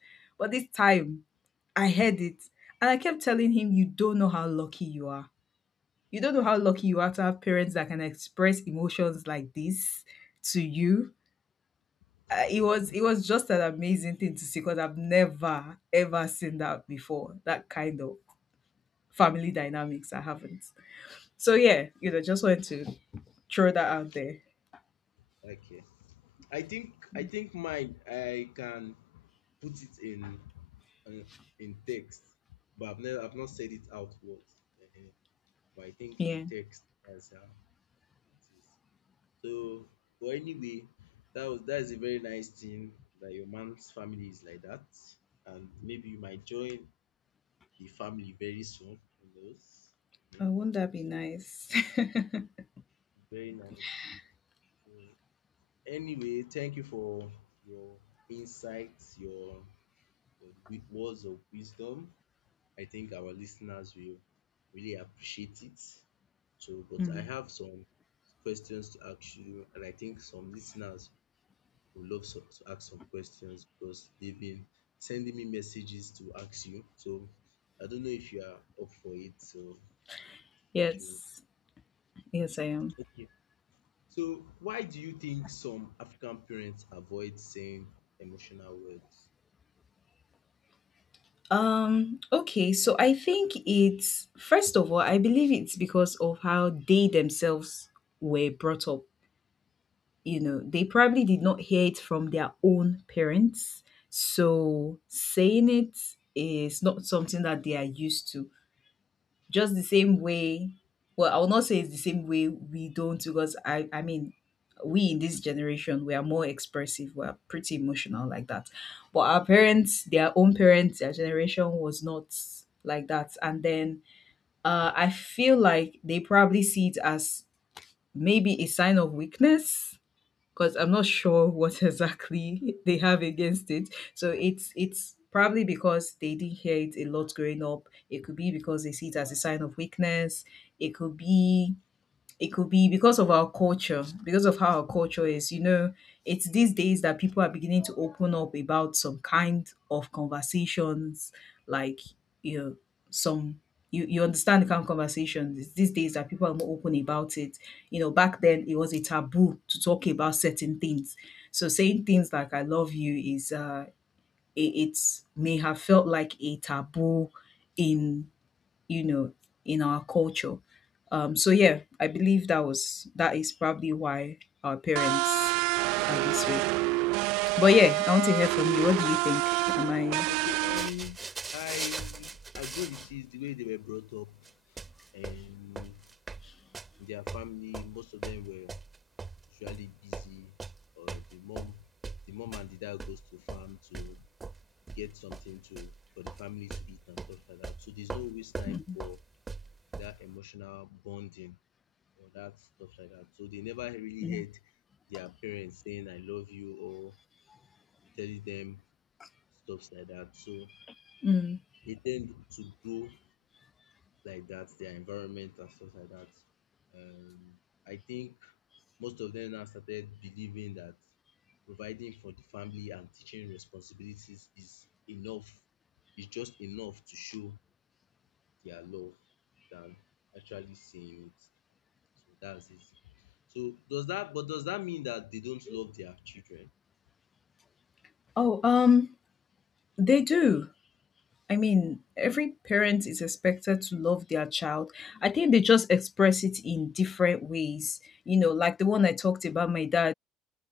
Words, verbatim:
But this time, I heard it. And I kept telling him, you don't know how lucky you are. You don't know how lucky you are to have parents that can express emotions like this to you. Uh, it was it was just an amazing thing to see because I've never ever seen that before. That kind of family dynamics, I haven't. So yeah, you know, just wanted to throw that out there. Okay. I think I think mine I can put it in uh, in text, but I've never I've not said it outward. uh But I think in Yeah. text as how it is. So, but anyway, that was that is a very nice thing that your man's family is like that, and maybe you might join the family very soon. Who knows? Mm, Oh, wouldn't that be nice? very nice. So, anyway, thank you for your insights, your, your wi- words of wisdom. I think our listeners will really appreciate it. So, but I Mm. have some questions to ask you, and I think some listeners would love so, to ask some questions because they've been sending me messages to ask you. So, I don't know if you are up for it. So, if you Yes. Yes, I am. okay. So, why do you think some African parents avoid saying emotional words? Um, okay, so I think it's first of all, I believe it's because of how they themselves were brought up. You know, they probably did not hear it from their own parents. So saying it is not something that they are used to. Just the same way, well, I will not say it's the same way we don't, because I I mean we in this generation we are more expressive, we're pretty emotional like that. But our parents, their own parents, their generation was not like that. And then uh I feel like they probably see it as maybe a sign of weakness, because I'm not sure what exactly they have against it. So it's it's probably because they didn't hear it a lot growing up. It could be because they see it as a sign of weakness. It could be it could be because of our culture, because of how our culture is. You know, it's these days that people are beginning to open up about some kind of conversations, like, you know, some you, you understand the kind of conversations. It's these days that people are more open about it. You know, back then it was a taboo to talk about certain things. So saying things like I love you is uh it, it's may have felt like a taboo in, you know, in our culture. Um, so yeah, I believe that was that is probably why our parents are this way. But yeah, I want to hear from you. What do you think? Am I Um, I agree with this the way they were brought up, and in their family, most of them were usually busy. Or the mom, the mom and the dad goes to farm to get something to for the family to eat and stuff like that. So there's no always time for that emotional bonding or that stuff like that. So they never really yeah. heard their parents saying "I love you" or telling them stuff like that. So Mm, they tend to grow like that, their environment and stuff like that. Um, I think most of them now started believing that providing for the family and teaching responsibilities is enough, is just enough to show their love than actually saying it. So that's it. So does that but does that mean that they don't love their children? oh, um, they do. I mean, every parent is expected to love their child. I think they just express it in different ways. You know, like the one I talked about, my dad.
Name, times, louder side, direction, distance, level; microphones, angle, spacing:
voice 1, 0.1-1.2 1.8-2.3 2.8-5.3 6.1-10.2 10.4-11.1 12.3-18.2 19.2-20.6 20.9-22.9 23.5-24.4 36.2-36.5 50.4-51.4 51.7-52.5 53.8-54.2 67.0-67.2 80.1-80.4 80.7-81.0 82.3-82.9 91.5-97.8 98.2-99.0 100.3-103.7 104.1-106.1 106.4-108.5 109.5-110.7 111.2-114.3 114.8-122.5 122.8-124.0 124.6-127.4 127.8-127.9 128.1-129.9 130.6-135.0 135.3-137.8 138.1-141.8 142.4-145.9 146.3-149.6 149.9-152.1 152.4-152.7 153.1-153.6 153.9-163.9 164.6-167.3 167.8-168.3 168.9-169.3 169.7-170.6 171.1-174.4 174.6-175.5 176.1-176.6 177.6-180.3 198.7-199.0 204.2-204.4 209.2-209.3 211.2-211.6 238.4-239.1 240.0-240.7 241.5-248.0 248.3-250.1, left 6 dB, 35° left, 0.4 m, -27 dB
voice 2, 25.4-29.3 29.6-30.7 31.1-31.3 31.6-32.2 32.8-34.4 34.8-35.1 35.8-37.5 38.5-38.6 39.4-39.9 40.2-45.2 45.4-46.9 47.8-49.9 50.3-50.5 51.1-51.2 53.3-54.0 54.9-55.1 55.9-58.0 58.3-59.7 60.4-62.1 62.8-64.2 64.7-66.0 66.6-67.8 68.4-71.1 71.9-74.7 75.0-77.3 77.8-79.8 80.8-81.2 83.0-83.3 84.1-89.3 180.3-181.2 181.5-184.8 185.1-186.1 187.0-188.8 189.5-190.5 190.9-191.8 192.3-194.2 194.9-199.2 200.0-201.6 202.2-204.6 205.1-207.1 208.1-208.8 209.7-210.7 211.9-213.2 214.2-216.4 216.9-217.6 217.9-218.5 219.0-221.0 221.7-225.6 226.2-227.6 228.6-229.2 229.7-230.0 230.3-231.5 232.4-236.7, left 18 dB, 75° left, 0.8 m, -42 dB
sound 1, 175.0-180.9, right 26 dB, 70° right, 0.5 m, -28 dB
sound 2, 180.8-183.2 183.5-183.6 184.4-184.5 184.8-187.0 187.3-189.9 190.1-190.8 191.1-192.7 193.0-196.0 196.3-196.4 196.7-200.2, right 4 dB, 25° right, 2.4 m, -41 dB
hypercardioid pair, 65°, 0 cm